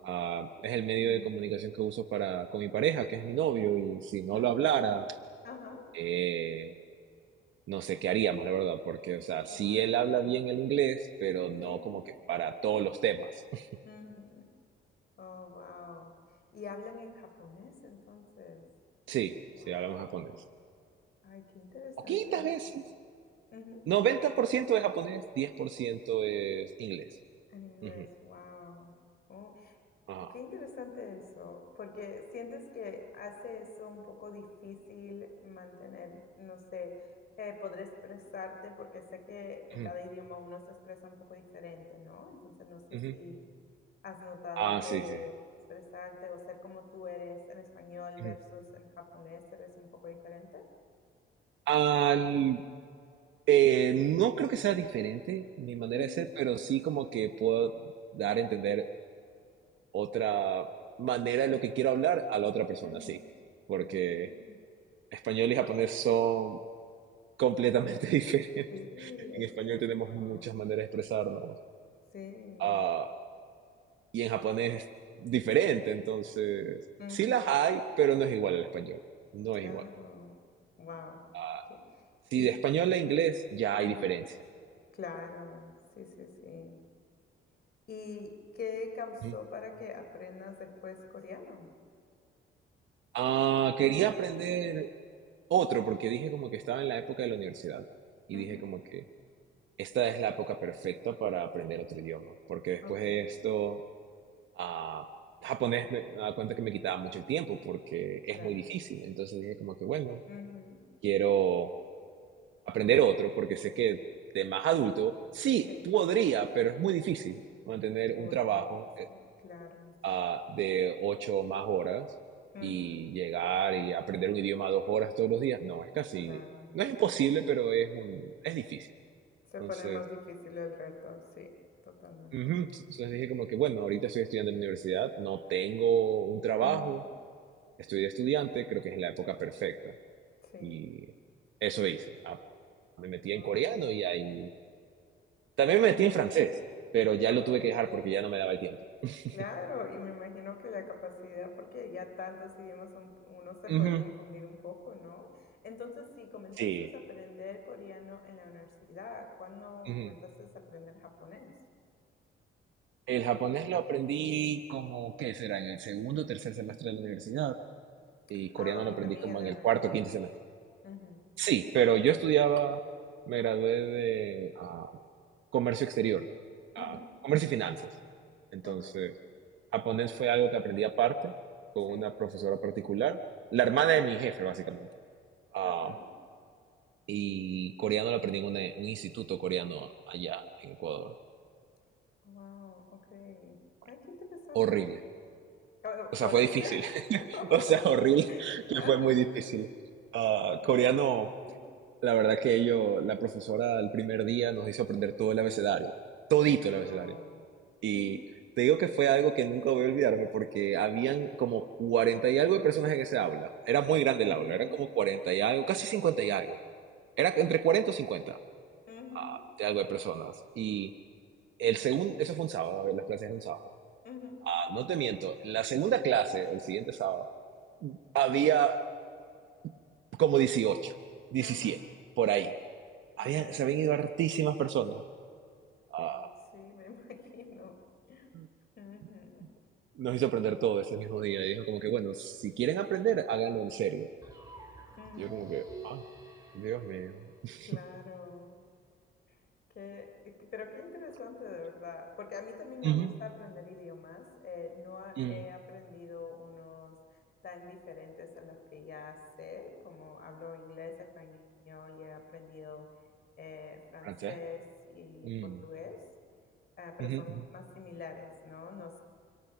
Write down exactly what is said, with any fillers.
ah, es el medio de comunicación que uso para, con mi pareja, que es mi novio, y si no lo hablara, Ajá. eh, no sé qué haríamos, la verdad, porque, o sea, sí él habla bien el inglés, pero no como que para todos los temas. Ujú. Oh, wow. ¿Y hablan en japonés entonces? Sí, sí, hablamos japonés. Ay, qué Poquitas interesante. veces. Ujú. Noventa por ciento es japonés, diez por ciento es inglés. En Ujú. inglés, wow. Oh, qué Ajá. interesante eso, porque sientes que hace eso un poco difícil mantener, no sé, eh, poder expresarte, porque sé que en Ujú, cada idioma uno se expresa un poco diferente, ¿no? Entonces no sé ujú. si has notado Ah, sí, sí. que expresarte o ser como tú eres en español Ujú. versus en japonés eres un poco diferente. Al eh, no creo que sea diferente mi manera de ser, pero sí como que puedo dar a entender otra manera de lo que quiero hablar a la otra persona, Ujú, sí. Porque español y japonés son completamente diferentes. En Sí, español tenemos muchas maneras de expresarnos, sí. ah, y en japonés diferente, entonces sí las Ujú. hay, pero no es igual al español, no es igual. Wow. Si de español a inglés ya hay diferencia. Claro, sí, sí, sí. ¿Y qué Ujú. causó para que aprendas después coreano? Ah, quería aprender otro, porque dije como que estaba en la época de la universidad y dije Ujú. como que esta es la época perfecta para aprender otro idioma, porque después de Okey, esto, ah, japonés me me daba cuenta que me quitaba mucho el tiempo porque es muy claro. difícil. Entonces dije como que bueno, Ujú. quiero aprender otro porque sé que de más adulto sí Sí, podría, pero es muy difícil mantener un muy trabajo eh, difícil, claro. ah, de ocho o más horas y Ujú. llegar y aprender un idioma dos horas todos los días. No, es casi, no es Claro. imposible, pero es, un- es difícil. Se pone Entonces, más difícil el reto, sí, ujú, totalmente. entonces dije como que, bueno, ahorita estoy estudiando en la universidad, no tengo un trabajo, Ujú. estoy de estudiante, creo que es la época perfecta. Sí. Y eso hice. Ah, me metí en coreano y ahí... También me metí en francés, pero ya lo tuve que dejar porque ya no me daba el tiempo. Claro, y me imagino que la capacidad, porque ya tantos idiomas un- uno se puede Ujú. confundir un poco, ¿no? Entonces, si comenzaste a Sí. aprender coreano en la universidad, ¿cuándo Ujú. comenzaste a aprender japonés? El japonés lo aprendí como, ¿qué será? En el segundo o tercer semestre de la universidad, y coreano Ah, lo muy aprendí como en el cuarto o quinto temprano. semestre. Ujú. Sí, pero yo estudiaba, me gradué de ah, comercio exterior, ah, Ujú. comercio y finanzas. Ok, Entonces, japonés fue algo que aprendí aparte con una sí, profesora particular, la hermana de mi jefe, básicamente. ok, Ah, y coreano lo aprendí en una- un instituto coreano allá en Ecuador. wow, ok. Ay, qué Horrible. interesante. O sea, fue ¿Horrible? difícil. O sea, horrible, que fue muy difícil. Ah, coreano, la verdad que ello, la profesora el primer día nos hizo aprender todo el abecedario, todito el abecedario. Wow. Y te digo que fue algo que nunca voy a olvidarme porque habían como cuarenta y algo de personas en ese aula. Era muy grande el aula, eran como cuarenta y algo, casi cincuenta y algo. Era entre cuarenta o cincuenta ah, Ujú, de algo de personas. Y el segundo, eso fue un sábado, las clases eran un sábado. ujú. Ah, no te miento, la segunda clase, el siguiente sábado, había como dieciocho, diecisiete, Ujú. por ahí. Había, se habían ido hartísimas personas. Ah, Sí, me imagino. Ujú. nos hizo aprender todo ese mismo día. Y dijo como que, bueno, si quieren aprender, háganlo en serio. Y yo como que, Ujú. ah, Dios mío. Claro. Qué, eh, pero qué interesante de verdad, porque a mí también me Ujú, gusta aprender idiomas. Eh, no ha- ujú, he aprendido unos tan diferentes a los que ya sé, como hablo inglés, español y he aprendido eh, francés. francés y Mm, portugués, ah, pero ujú, ujú, son más similares, ¿no? No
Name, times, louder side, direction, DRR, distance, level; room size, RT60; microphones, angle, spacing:
voice 1, 0.0-5.1 5.9-6.7 7.7-12.0 12.3-13.7 19.1-19.3 19.7-20.3 22.1-22.8 23.9-27.1 27.8-28.1 30.1-30.3 39.8-39.9 42.9-43.2 44.6-45.2 48.2-48.3 51.7-52.6 53.5-57.9 58.1-58.9 59.9-60.7 61.0-63.2 63.7-64.3 65.1-66.6 67.4-68.7 69.0-69.1 69.3-71.6 72.6-73.1 74.1-74.8 75.2-76.8 77.1-79.0 79.3-79.8 81.3-81.7 82.3-84.2 93.1-94.9 95.5-97.8 98.3-99.0 99.8-103.8 104.6-105.1 105.4-110.2 111.0-111.7 112.7-114.0 114.3-117.4 117.7-119.1 120.0-122.1 122.6-126.4 126.7-128.9 129.6-130.0 132.3-137.0 137.8-139.9 140.6-141.0 141.6-142.4 143.0-144.5 145.6-146.5 146.9-148.8 149.0-149.4 153.7-154.0 156.6-156.9 159.9-160.1 163.1-167.6 168.3-170.3 171.4-172.8 173.3-175.0 175.5-176.3 176.7-177.0 177.2-177.8 178.5-179.1 179.7-181.3 181.7-183.2 183.5-184.9 185.5-185.9 187.1-191.1 194.5-195.0 196.1-197.2 197.5-199.7 200.1-201.3 202.0-205.9 206.3-207.2 207.8-208.2 208.6-216.6 217.2-218.4 219.1-220.9 221.6-223.7 224.5-227.3 227.8-228.8 230.1-230.9 231.3-231.8 232.2-232.5 233.2-235.0 235.9-236.3 238.3-238.5 240.0-244.1 245.2-246.0 246.5-247.2 247.4-247.7 252.8-253.1 255.2-255.4 264.0-264.3 265.2-265.6 267.0-267.2, right 10 dB, 75° right, 9 dB, 0.9 m, -30 dB
voice 2, 1.0-1.5 4.3-5.0 5.4-5.9 9.5-10.4 11.6-12.1 13.8-14.5 15.2-18.7 19.5-20.3 21.2-22.8 23.5-23.8 27.5-28.9 29.3-29.8 30.3-43.4 44.0-50.7 55.9-56.3 62.8-63.2 63.8-64.6 68.7-70.5 72.1-72.8 77.0-77.5 79.6-80.3 80.8-81.3 81.7-82.1 82.4-82.5 83.8-84.1 84.9-86.8 87.9-91.7 98.3-98.7 102.8-103.2 108.3-108.7 110.3-110.8 115.7-115.9 118.1-118.6 119.1-119.9 122.5-123.1 126.2-126.8 129.5-131.5 131.8-132.6 136.6-137.0 140.4-140.8 143.2-143.9 145.9-146.3 147.3-147.8 149.3-161.5 168.6-170.0 170.8-171.3 171.9-172.3 176.8-177.1 178.6-179.0 181.9-182.1 183.6-183.9 185.6-186.1 192.2-193.6 193.9-194.8 195.8-196.8 197.1-197.8 198.3-199.5 200.5-200.8 201.5-201.6 206.8-207.4 207.9-208.1 214.3-214.8 218.9-219.4 224.0-224.4 231.4-231.8 233.2-233.7 236.1-236.3 236.5-237.8 238.1-238.3 238.8-239.5 245.0-245.5 247.6-248.6 249.8-257.0 257.4-262.9 263.4-266.0 266.8-269.0, left 5 dB, 55° left, 6 dB, 3.6 m, -45 dB
sound 1, 244.2-248.2, right 3 dB, 20° right, 5.2 m, -50 dB
28.0 x 26.0 x 6.0 m, 2.3 s
cardioid pair, 90°, 20 cm